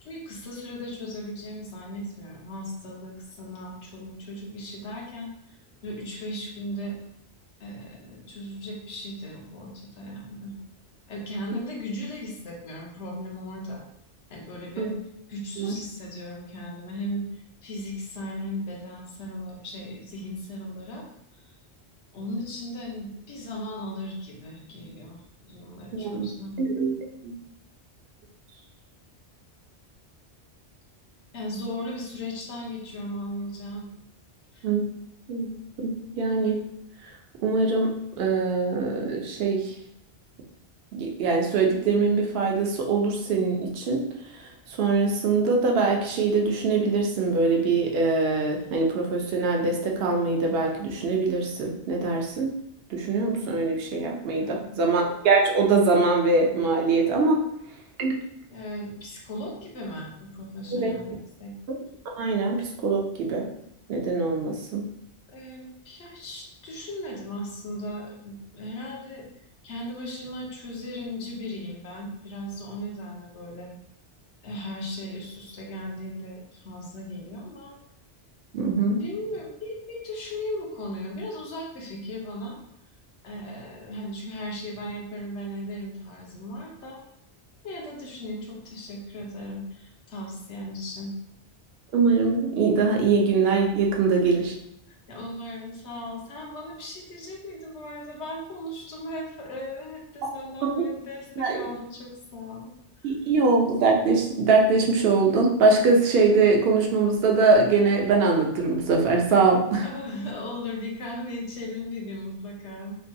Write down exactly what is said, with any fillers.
Çünkü kısa sürede çözebileceğimi zannetmiyorum. Hastalık, sınav, çoluk çocuk işi derken böyle üç beş günde e, çözülecek bir şey de yok ortada yani. E, kendimde gücü de hissetmiyorum. Problem orada. Yani böyle bir güçsüz hissediyorum kendimi. Hem fiziksel hem bedensel olarak, şey, zihinsel olarak. Onun için de bir zaman alır gibi geliyor. Bunları çözmek. Yani zorlu bir süreçten geçiyorum anlayacağım. Yani umarım eee, şey yani söylediklerimin bir faydası olur senin için. Sonrasında da belki şeyi de düşünebilirsin böyle bir eee, hani profesyonel destek almayı da belki düşünebilirsin. Ne dersin? Düşünüyor musun öyle bir şey yapmayı da? Zaman, gerçi o da zaman ve maliyet ama Ee, psikolog gibi mi? Profesyonel evet, destek. aynen psikolog gibi. Neden olmasın? Ee, ya hiç düşünmedim aslında. Herhalde kendi başıma çözerimci biriyim ben. Biraz da o nedenle böyle e, her şey üst üste geldiğinde fazla geliyor ama Hı hı. bilmiyorum. Bir, bir düşüneyim bu konuyu. Biraz uzak bir fikir bana. Ee, hani çünkü her şeyi ben yaparım, ben ederim tarzım var da. Yine de düşüneyim. Çok teşekkür ederim tavsiyen için. Umarım iyi, daha iyi günler yakında gelir. Ya umarım, sağ ol. Sen bana bir şey diyecek miydin bu arada? Ben konuştum hep. e, Hep de senden böyle destek aldım. Çok sağ ol. İyi oldu, dertleş, dertleşmiş oldun. Başka şeyde konuşmamızda da gene ben anlatırım bu sefer. Sağ ol. Olur, bir kahve içelim bir gün mutlaka.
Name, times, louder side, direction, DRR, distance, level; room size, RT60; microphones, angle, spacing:
voice 1, 0.0-5.3 5.8-7.0 7.6-10.6 11.1-13.8 14.3-14.9 15.3-17.3 17.6-21.0 22.1-25.2 25.4-26.6 31.3-33.9 34.5-34.7 54.4-54.8 58.5-61.6 65.3-69.3 69.6-73.7 74.4-77.8 79.0-82.6 83.2-87.0 87.6-91.2 95.1-102.7 103.0-103.2 109.8-113.0, left 1 dB, 85° left, -1 dB, 1.1 m, -37 dB
voice 2, 25.9-26.3 26.6-26.9 27.2-27.3 34.6-34.8 35.3-35.5 35.8-36.6 37.4-37.9 38.2-39.7 40.9-44.0 44.8-52.5 52.9-57.4 58.0-58.1 60.7-60.9 61.7-61.8 62.2-63.4 63.9-64.8 78.5-79.0 91.9-94.5 100.7-100.9 101.4-101.7 103.0-109.8, right 4 dB, 65° right, 0 dB, 0.8 m, -22 dB
3.2 x 2.2 x 2.6 m, 0.78 s
omnidirectional pair, 1.1 m